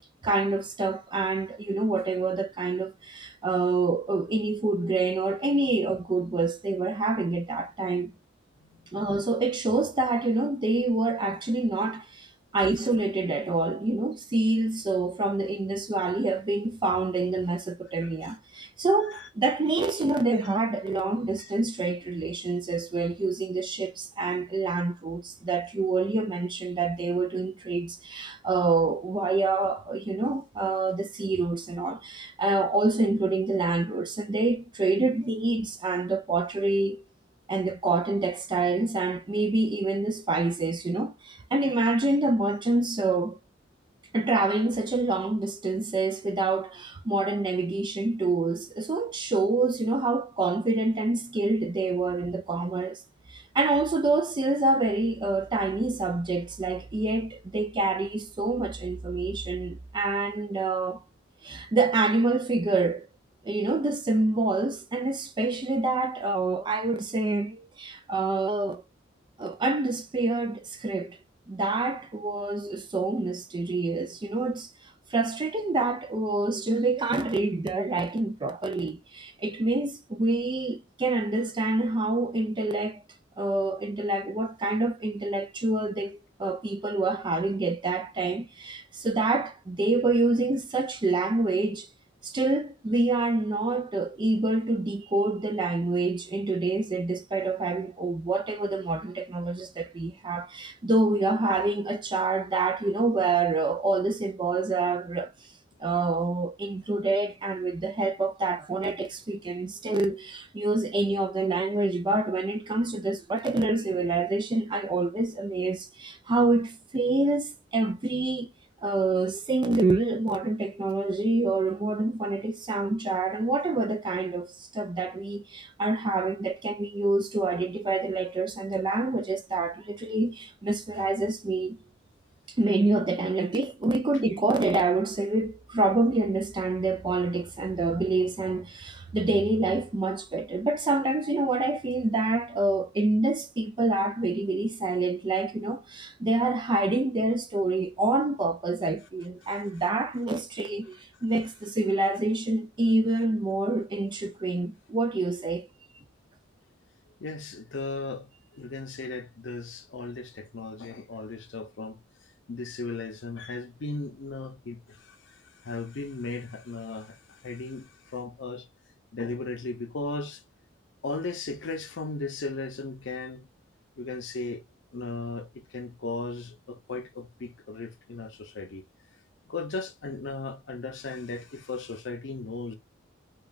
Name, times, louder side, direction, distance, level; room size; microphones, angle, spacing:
voice 1, 0.2-8.1 8.9-12.3 12.5-37.0 37.5-43.4 44.1-53.0 53.3-61.0 61.4-63.1 63.4-68.8 69.4-71.2 71.5-74.7 75.1-83.0 83.4-91.9 92.2-105.3 105.8-118.5 118.8-131.8 132.6-155.7, right 3 dB, 25° right, 0.4 m, -27 dB
voice 2, 8.7-9.0 18.0-18.1 19.1-19.3 21.4-21.5 149.4-149.6 157.2-162.0 162.5-168.7 169.1-170.4 171.0-173.5 174.0-174.6 174.9-178.8 179.5-182.8, left 3 dB, 70° left, 0.6 m, -36 dB
3.0 x 2.3 x 2.3 m
head